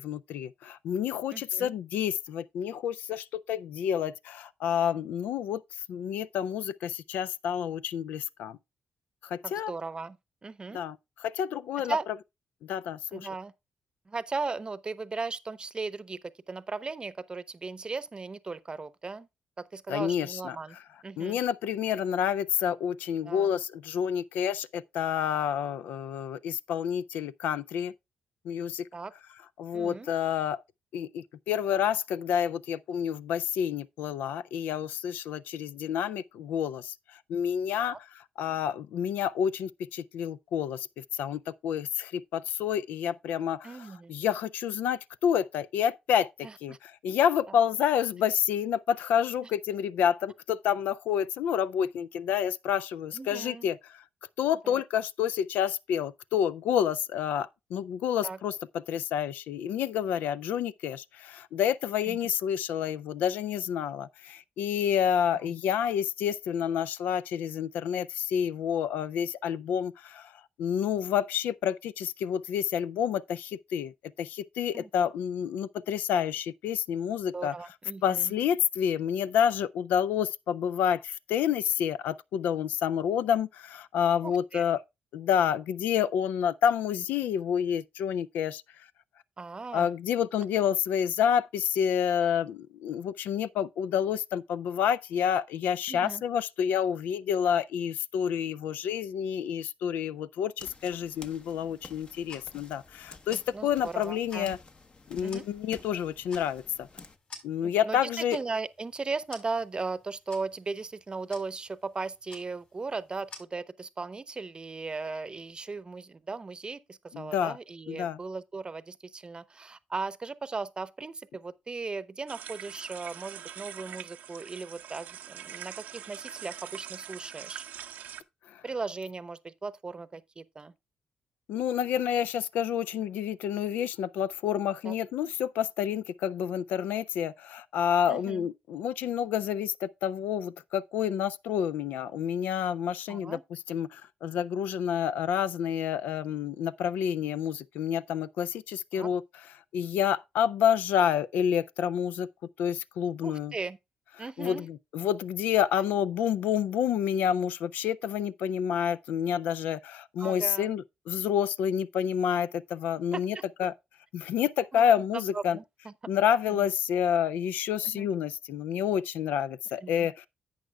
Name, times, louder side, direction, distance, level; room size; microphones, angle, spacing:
voice 1, 0.0-5.6 5.9-8.6 9.2-9.7 10.7-12.0 12.6-13.3 19.9-20.6 21.2-27.9 28.4-28.9 29.6-30.6 30.9-46.3 46.6-54.0 54.4-58.6 58.9-70.3 70.6-73.9 74.2-77.5 78.0-84.8 85.1-88.6 89.7-104.6 105.1-106.9 107.4-108.4 117.1-117.6 117.9-118.2 128.5-128.6 131.5-149.2 149.7-152.3 152.6-153.5 154.2-163.7 164.1-165.6 166.1-170.3, left 9 dB, 80° left, 0.4 m, -29 dB
voice 2, 1.3-1.7 9.4-10.2 10.4-10.8 11.8-12.1 13.1-13.5 14.1-16.2 16.5-19.3 19.6-20.8 21.0-21.4 23.2-23.6 28.9-29.1 29.7-30.1 37.8-38.0 43.6-44.1 46.4-46.8 53.1-53.7 54.6-54.8 58.2-58.4 62.1-62.2 65.4-65.6 74.7-74.9 77.3-78.3 84.2-84.6 89.4-89.9 95.9-96.2 103.3-104.6 105.2-105.4 107.6-108.0 108.3-127.6 128.6-130.7 134.8-134.9 138.1-138.5 143.1-143.4 148.9-149.1 153.2-153.8 154.2-154.7 160.2-160.7 163.1-163.4 164.7-165.9 166.5-166.7 167.8-168.1 169.8-170.1, right 4 dB, 30° right, 0.7 m, -37 dB
sound 1, 100.6-107.2, left 3 dB, 35° left, 0.9 m, -51 dB
sound 2, 102.0-113.4, left 3 dB, 55° left, 5.0 m, -53 dB
sound 3, 122.3-128.2, right 10 dB, 75° right, 0.6 m, -43 dB
11.0 x 8.0 x 2.3 m
supercardioid pair, 60°, 3 cm